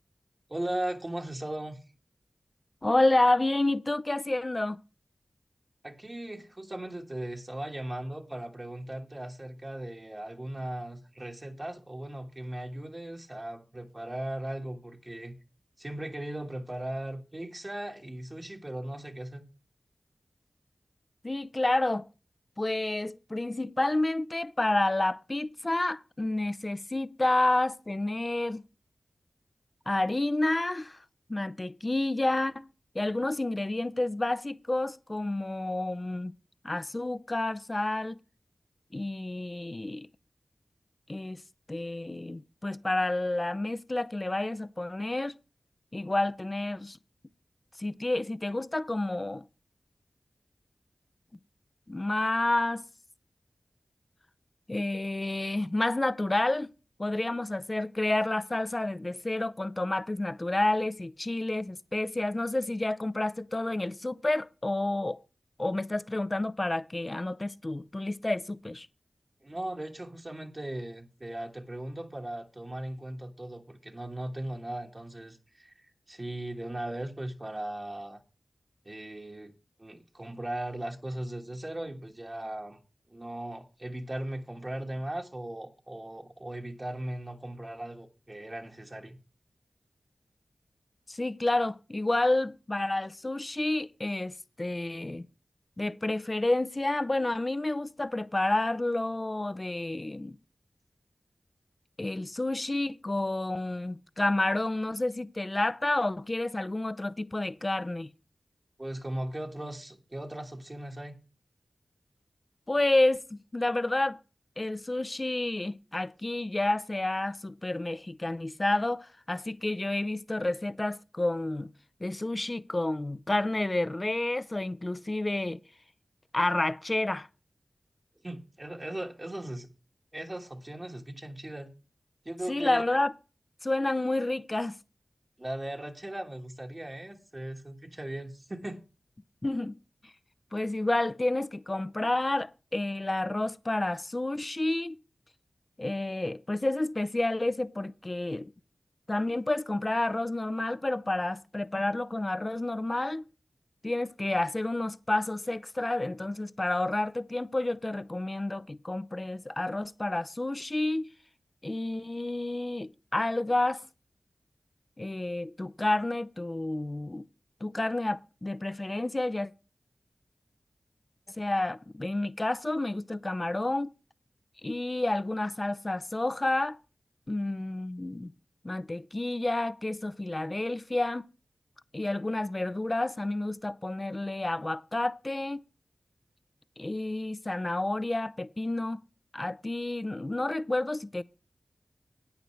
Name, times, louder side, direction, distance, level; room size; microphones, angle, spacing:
voice 1, 0.5-1.8 5.8-15.4 15.8-19.4 69.4-78.2 78.8-79.5 79.8-82.8 83.1-89.2 108.8-111.2 128.2-129.7 130.1-131.7 132.2-132.8 135.4-138.8, right 1 dB, 35° right, 1.3 m, -38 dB
voice 2, 2.8-4.8 21.2-22.1 22.6-28.6 29.9-31.0 31.3-32.7 32.9-36.3 36.6-38.2 38.9-40.1 41.1-41.4 41.7-45.4 45.9-47.0 47.8-49.4 51.9-52.9 54.7-56.7 57.0-65.2 65.6-68.9 91.1-95.3 95.8-100.4 102.0-108.1 112.7-114.2 114.6-121.7 122.0-125.6 126.3-127.3 132.5-133.1 133.6-134.8 139.4-139.8 140.0-140.1 140.5-145.0 145.8-148.5 149.1-153.2 153.8-161.1 161.6-163.9 165.0-167.3 167.6-169.5 171.4-173.9 174.6-176.8 177.3-178.3 178.6-181.2 181.9-185.6 186.8-189.0 189.3-191.2, left 2 dB, 35° left, 0.5 m, -30 dB
13.0 x 9.1 x 3.2 m
cardioid pair, 45°, 0 cm